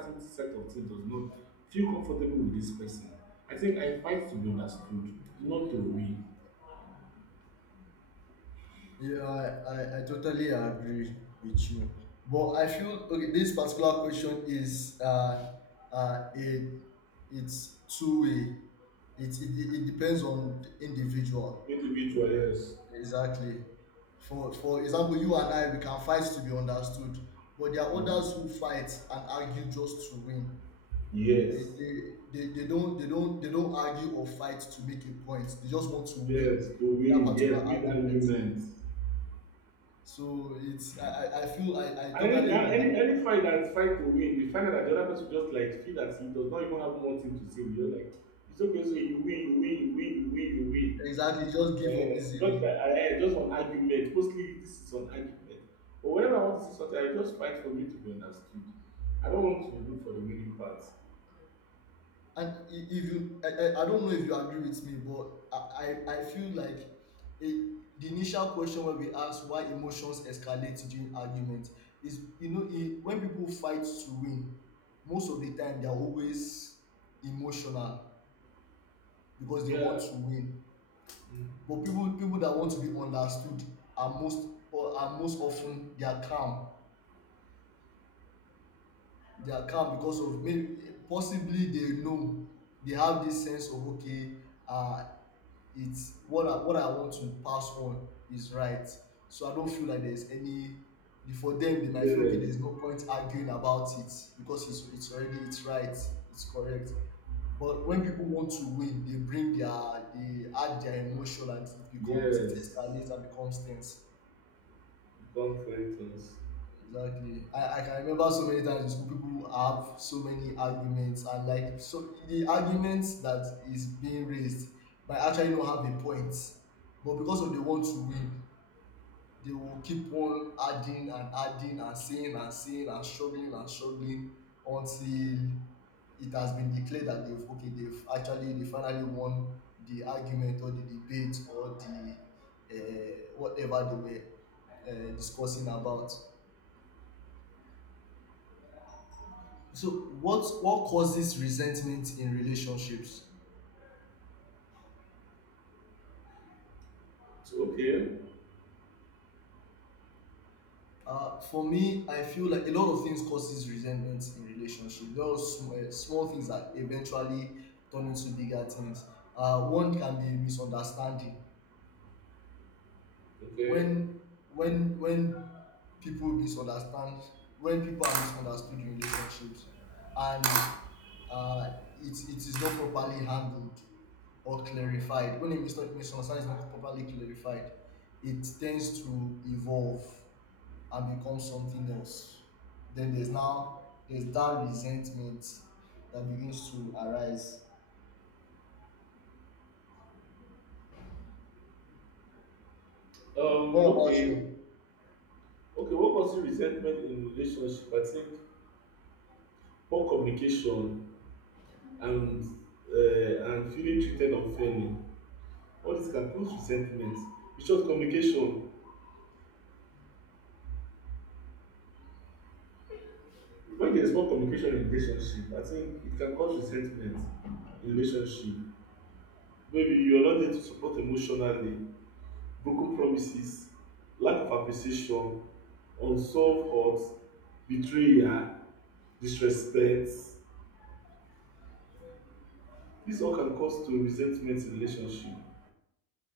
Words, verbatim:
certain set of things does not feel comfortable with this person, I think I fight to be understood, not to win. Yeah, I, I, I totally agree with you. But I feel okay, this particular question is uh, uh, it, it's two way. It, it, it depends on the individual. Individual, yes. Exactly. For for example, you and I, we can fight to be understood, but there are others who fight and argue just to win. They, Yes. they, they, they don't they don't they don't argue or fight to make a point. They just want to win Yes. To that win. particular Yes. Win argument. arguments. So it's I, I I feel I, I And any, totally and any, agree. any fight that is fight to win, we find out that the other person just like feel that he does not even have one thing to say. You're like, it's okay, so you win, you win, you win, you win, you win. Exactly, just give up Uh, just, uh, easily. uh, just on argument. Mostly, this is on argument. But whenever I want to say something, I just fight for me to be understood. I don't want to look for the winning part. And i- if you I, I I don't know if you agree with me, but I, I, I feel like it, the initial question when we ask why emotions escalate during argument is, you know, it, when people fight to win, most of the time they are always emotional because they want Yeah. to win. But people people that want to be understood are most or are most often they are calm. They are calm because of maybe possibly they know they have this sense of okay, uh it's what I, what I want to pass on is right. So I don't feel like there's any for them they might feel okay, Yes. there's no point arguing about it because it's it's already it's right, it's correct. But when people want to win, they bring their they add their emotion and it becomes it Yes. escalates and becomes tense. Conflicts. Exactly. I, I can remember so many times in school people have so many arguments and like so the arguments that is being raised might actually not have a point. But because of they want to win, they will keep on adding and adding and saying and saying and struggling and struggling until it has been declared that they've okay they've actually they finally won the argument or the debate or the uh, whatever they were uh, discussing about. So what what causes resentment in relationships? So, okay. Uh, for me, I feel like a lot of things causes resentment in relationship. Those small, small things that eventually turn into bigger things. Uh, one can be misunderstanding. Okay. When when when people misunderstand, when people are misunderstood in relationships, and uh, it, it is not properly handled or clarified. When a mis- misunderstanding is not properly clarified, it tends to evolve and become something else. Then there's now there's that resentment that begins to arise. Um. What about Okay. you? Okay. What causes resentment in relationship? I think poor communication and uh, and feeling treated unfairly. All this can cause resentment. In short, communication. When there is poor communication in relationship, I think it can cause resentment in relationship. Maybe you are not there to support emotionally, broken promises, lack of appreciation, unsolved hurt, betrayal, disrespect. This all can cause to resentment in relationship.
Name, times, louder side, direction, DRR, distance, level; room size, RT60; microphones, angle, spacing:
voice 1, 0.0-1.2 1.7-2.9 3.5-5.0 5.4-6.2 11.5-11.6 21.7-22.6 27.9-28.1 31.1-31.5 36.3-38.5 42.1-48.0 48.6-50.9 51.8-54.5 54.9-55.2 56.0-58.3 59.2-60.7 79.7-80.0 81.3-81.5 102.0-102.4 112.0-112.5 115.3-116.2 157.5-158.1 173.4-173.8 203.4-204.3 205.8-208.3 209.9-210.9 212.0-212.4 212.9-214.9 215.8-217.1 217.6-218.6 223.7-227.1 227.8-228.5 229.7-231.8 232.6-233.5 234.2-235.3 236.0-237.0 237.7-238.5 239.2-240.0 243.1-245.3, right 3 dB, 90° right, 5 dB, 1.0 m, -29 dB
voice 2, 1.1-1.4 3.1-3.3 4.5-5.0 6.6-7.3 7.7-7.8 9.0-11.9 12.2-15.5 15.9-16.7 17.3-18.5 18.8-18.9 19.1-21.6 22.9-23.8 24.2-27.2 27.6-30.5 31.5-36.6 37.1-38.2 40.1-42.9 51.0-52.6 62.4-66.8 67.4-67.7 68.0-74.5 75.0-76.7 77.2-78.0 79.4-80.5 81.1-81.2 81.7-83.7 83.9-84.4 84.7-86.6 89.2-92.4 92.8-94.3 94.7-95.1 95.7-98.0 98.3-99.0 99.3-100.7 101.2-106.8 107.6-114.0 116.8-124.7 125.1-126.5 127.0-128.4 129.4-134.2 134.6-135.6 136.2-139.5 139.8-142.2 142.7-144.2 144.7-146.2 148.6-154.0 156.3-156.5 157.2-157.4 161.1-171.4 173.6-174.1 174.5-177.3 177.6-180.7 181.3-184.0 184.4-187.6 188.2-190.1 190.9-192.4 192.9-193.7 194.1-197.6 200.4-200.5 200.9-201.2 203.2-203.3 203.7-204.4 211.6-212.1 212.4-212.5 214.1-214.2 214.6-214.8 216.5-216.7 217.0-217.5 219.0-219.4 222.9-223.6 225.9-226.0 227.1-227.9 241.1-241.2 242.0-242.2 242.5-243.1 245.2-245.3, left 5 dB, 55° left, 6 dB, 0.8 m, -34 dB
Camera, 177.6-183.1, right 7 dB, 35° right, 0.6 m, -35 dB
6.9 x 2.9 x 2.7 m, 0.80 s
supercardioid pair, 115°, 43 cm